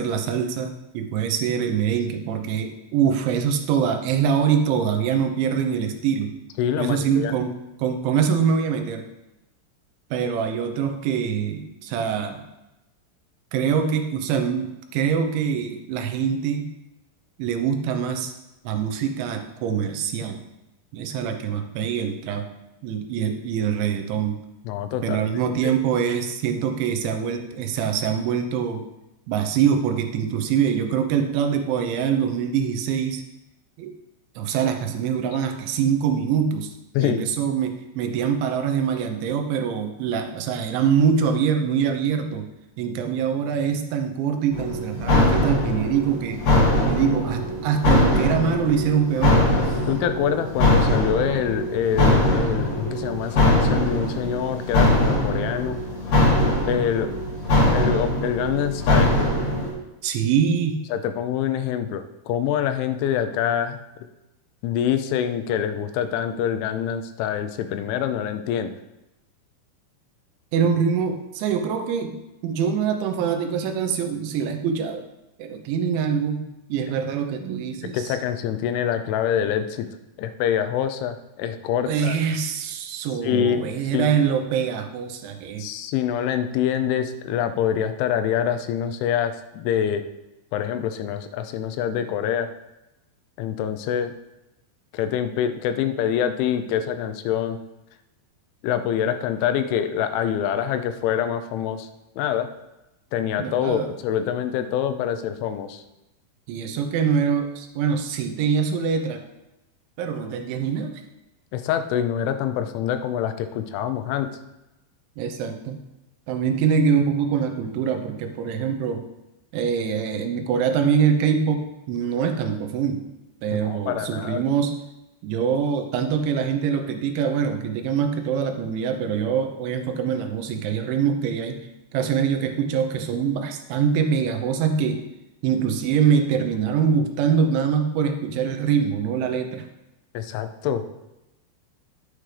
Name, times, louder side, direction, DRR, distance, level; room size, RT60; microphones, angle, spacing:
voice 1, 0.0-6.3 6.8-9.1 10.1-12.5 13.5-16.7 17.4-18.3 18.6-20.4 20.9-22.5 22.8-24.4 25.0-28.8 29.3-33.2 33.8-34.0 34.4-36.7 37.0-42.5 42.8-46.4 46.9-49.4 49.6-49.8 60.0-60.8 70.5-75.1 75.4-78.1 81.9-85.6 103.4-103.9 106.5-109.2 110.0-111.0 115.2-115.8 116.3-119.1 119.5-123.0 123.4-124.7 125.2-131.6 131.9-135.0 135.4-139.7, right 7 dB, 80° right, 5 dB, 3.2 m, -24 dB
voice 2, 6.6-7.3 24.7-25.2 25.6-25.7 36.9-37.2 49.9-55.8 56.7-57.1 57.7-59.2 60.9-63.8 64.6-68.7 77.9-79.9 80.2-82.2 83.2-84.1 85.6-90.1 90.5-92.5 93.4-94.1 94.9-97.6 98.6-101.9 102.2-102.5 103.1-105.8 111.5-114.3 123.6-124.4 140.1-140.8, left 9 dB, 85° left, 9 dB, 3.1 m, -25 dB
sound 1, 44.5-59.7, left 1 dB, 50° left, 4.7 m, -21 dB
11.0 x 8.4 x 3.3 m, 0.95 s
omnidirectional pair, 5.4 m